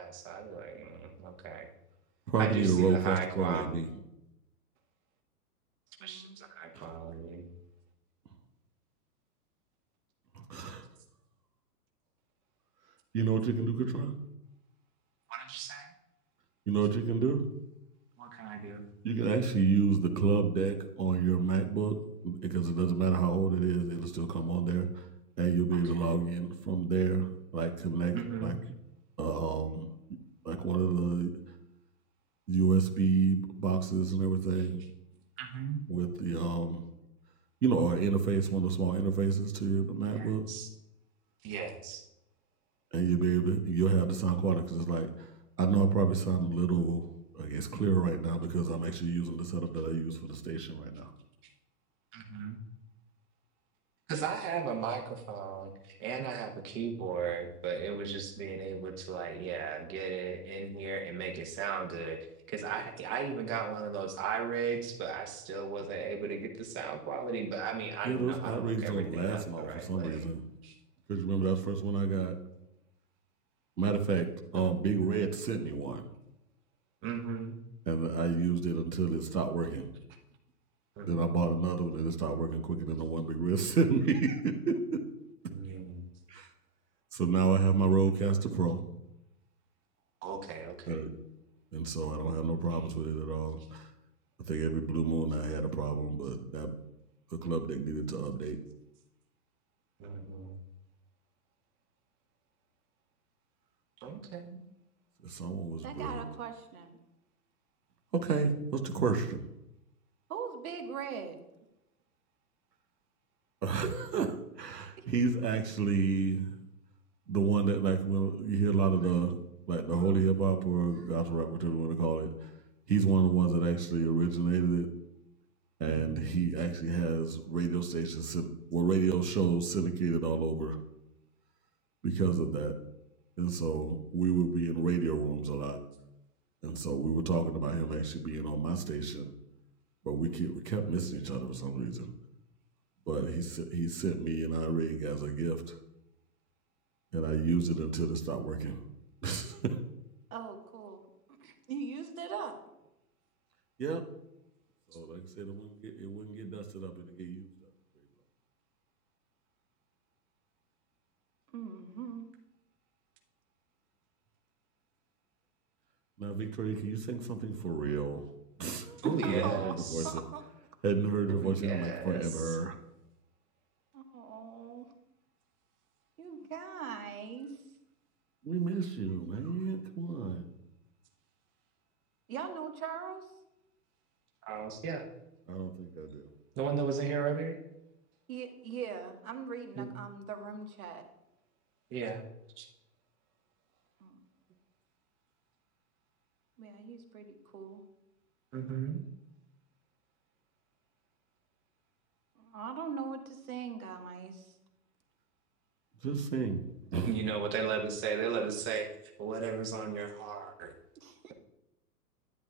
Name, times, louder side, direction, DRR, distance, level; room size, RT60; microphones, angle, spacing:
voice 1, 0.0-1.7 2.4-3.7 6.0-7.5 15.3-15.9 18.2-18.8 28.1-28.6 34.6-34.7 35.4-35.8 40.0-40.7 41.4-42.0 52.1-52.6 54.1-62.2 62.5-70.3 70.6-70.7 74.5-75.0 77.0-77.6 81.0-81.3 85.5-86.1 90.2-91.1 92.7-92.8 100.0-100.6 104.0-104.6 125.8-126.3 169.0-170.1 171.3-172.6 184.5-185.1 186.6-187.6 189.8-189.9 191.9-192.2 192.6-192.7 198.5-199.0 206.9-208.9 209.2-210.7, right 6 dB, 25° right, 2 dB, 1.0 m, -36 dB
voice 2, 2.3-3.9 6.7-6.9 10.5-10.8 13.1-14.2 16.7-17.4 19.0-21.9 22.2-25.1 25.4-28.1 28.4-28.6 29.2-29.9 30.4-31.3 32.5-34.8 35.9-36.8 37.6-40.4 42.9-45.3 45.6-47.1 47.3-51.1 68.0-70.4 71.1-72.4 73.8-74.3 74.5-76.1 77.9-79.9 81.1-85.0 86.3-86.5 87.1-88.9 90.9-91.1 91.7-93.9 94.5-96.7 97.3-98.6 105.2-106.2 108.1-109.4 113.6-116.5 117.3-119.4 119.7-122.5 122.9-124.9 125.8-130.8 132.0-132.7 133.4-135.8 136.6-139.3 140.0-142.1 143.1-145.8 147.1-148.8 149.2-149.8 153.8-154.0 154.9-157.5 166.2-168.3 168.6-170.2 170.8-172.8 178.4-180.5 185.5-186.3 206.0-206.6 206.9-207.1, right 5 dB, 90° right, 5 dB, 1.1 m, -30 dB
voice 3, 6.0-6.4 105.8-106.9 110.3-111.4 115.0-115.1 150.3-151.0 151.4-152.5 161.5-162.3 169.2-169.7 170.0-170.4 173.9-174.9 176.2-177.6 182.3-183.3 188.3-191.0 194.0-194.2 196.6-197.8 202.4-204.5 211.0-211.3, right 7 dB, 60° right, 5 dB, 1.5 m, -41 dB
10.5 x 9.3 x 2.3 m, 0.86 s
hypercardioid pair, 120°, 47 cm